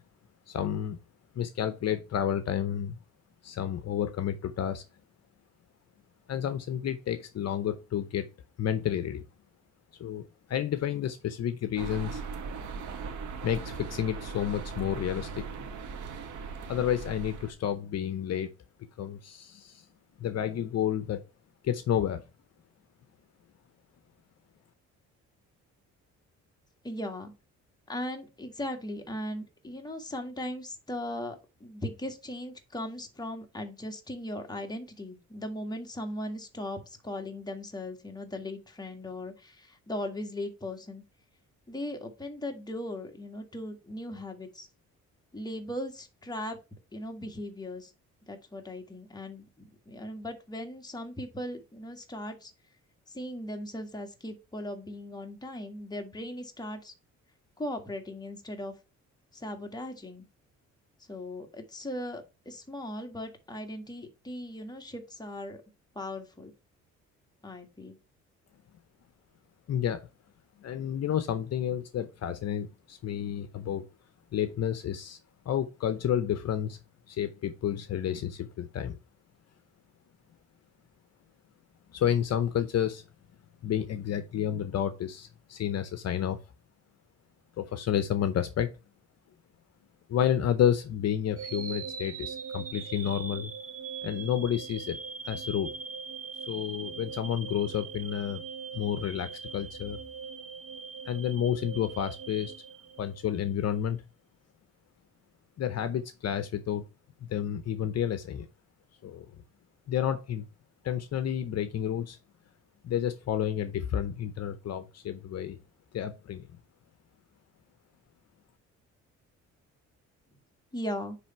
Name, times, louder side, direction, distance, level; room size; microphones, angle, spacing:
voice 1, 0.5-1.0 1.4-3.0 3.4-4.8 6.3-8.3 8.6-9.2 10.0-12.2 13.4-15.4 16.7-18.5 19.0-19.9 20.2-21.2 21.6-22.2 69.7-70.1 70.6-73.8 74.3-75.2 75.5-76.8 77.1-79.0 81.9-83.0 83.6-86.4 87.6-88.7 90.1-93.5 94.0-95.0 95.3-95.7 96.5-98.4 98.7-100.0 101.1-102.5 103.0-104.0 105.6-106.8 107.2-108.5 109.0-109.3 109.9-110.5 110.8-112.2 112.8-115.6 115.9-116.4, left 10 dB, 55° left, 0.8 m, -30 dB
sound 1, 11.8-17.5, right 5 dB, 75° right, 1.4 m, -39 dB
voice 2, 26.8-27.3 27.9-41.0 41.7-44.7 45.3-46.6 46.9-47.9 48.3-52.5 53.1-56.9 57.6-58.7 59.3-60.2 61.1-65.6 66.0-66.5 67.4-68.0 120.7-121.2, left 1 dB, 15° left, 1.8 m, -38 dB
sound 2, 91.4-103.5, right 5 dB, 50° right, 1.5 m, -41 dB
9.5 x 3.4 x 4.3 m
cardioid pair, 90°, 30 cm